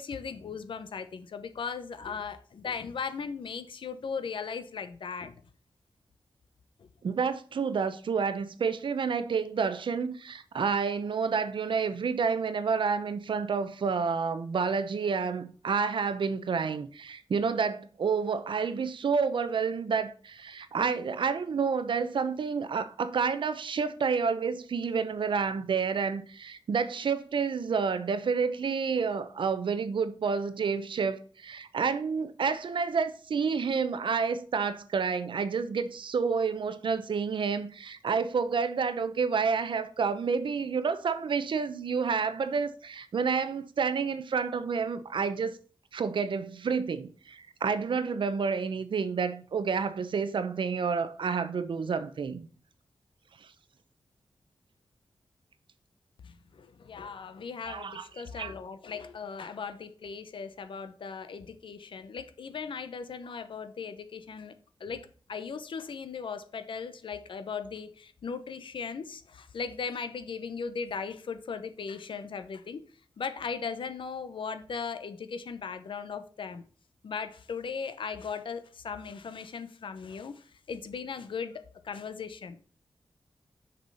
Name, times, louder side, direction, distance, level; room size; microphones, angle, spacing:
voice 1, 0.0-5.4 6.8-6.9 56.2-64.5 64.8-72.8 73.2-76.6 77.0-82.7, left 5 dB, 80° left, 0.9 m, -38 dB
voice 2, 7.0-45.6 45.9-52.5 57.7-58.1 58.3-58.5, right 5 dB, 75° right, 0.8 m, -29 dB
6.7 x 5.4 x 5.5 m
wide cardioid pair, 125°, 9 cm